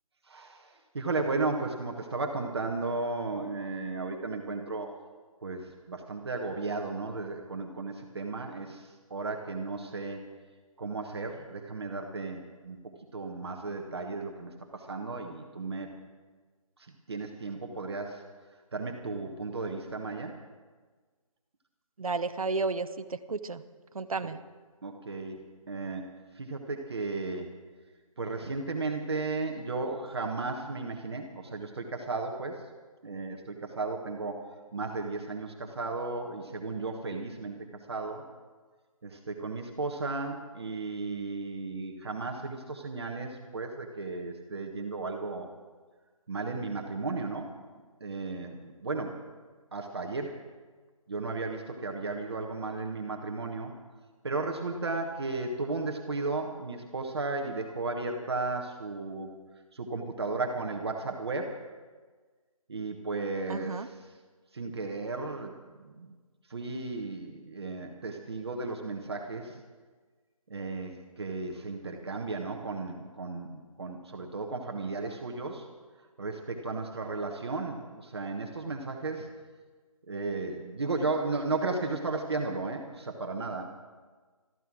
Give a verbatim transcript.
Híjole, bueno, pues como te estaba contando, eh, ahorita me encuentro pues bastante agobiado, ¿no? De- con, con ese tema. Es hora que no sé cómo hacer. Déjame darte un poquito más de detalle de lo que me está pasando y tú me, si tienes tiempo, podrías darme tu punto de vista, Maya. Dale, Javi, obvio, sí, te escucho. O- Contame. ok, eh, fíjate que, pues recientemente yo jamás me imaginé, o sea, yo estoy casado, pues, eh, estoy casado, tengo más de diez años casado y según yo felizmente casado, este, con mi esposa y jamás he visto señales, pues, de que esté yendo algo mal en mi matrimonio, ¿no? Eh, bueno, hasta ayer yo no había visto que había habido algo mal en mi matrimonio, pero resulta que tuvo un descuido mi esposa y dejó abierta su, su computadora con el WhatsApp web y pues Ajá. sin querer fui eh, testigo de los mensajes eh, que se intercambian, ¿no? Con, con, con, sobre todo con familiares suyos respecto a nuestra relación. O sea, en estos mensajes eh, digo, yo, no, no creas que yo estaba espiándolo, ¿eh? O sea, para nada.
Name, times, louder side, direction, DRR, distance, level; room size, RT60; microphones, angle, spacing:
voice 1, 0.3-4.9 5.4-10.2 10.8-12.8 13.1-15.9 16.8-18.2 18.7-20.4 24.2-24.3 24.8-25.4 25.7-26.1 26.3-27.5 28.2-32.6 33.0-34.4 34.7-38.2 39.0-45.5 46.3-47.5 48.0-49.2 49.7-50.4 51.1-53.7 54.2-59.3 59.7-61.6 62.7-64.0 64.5-65.5 65.8-66.1 66.5-69.6 70.5-75.7 76.2-79.3 80.1-83.8, right 3 dB, 45° right, 2 dB, 1.4 m, -34 dB
voice 2, 22.0-23.6 23.9-24.4 63.5-63.9, right 4 dB, 75° right, 10 dB, 0.9 m, -32 dB
14.0 x 13.5 x 6.2 m, 1.4 s
figure-of-eight pair, 170°, 18 cm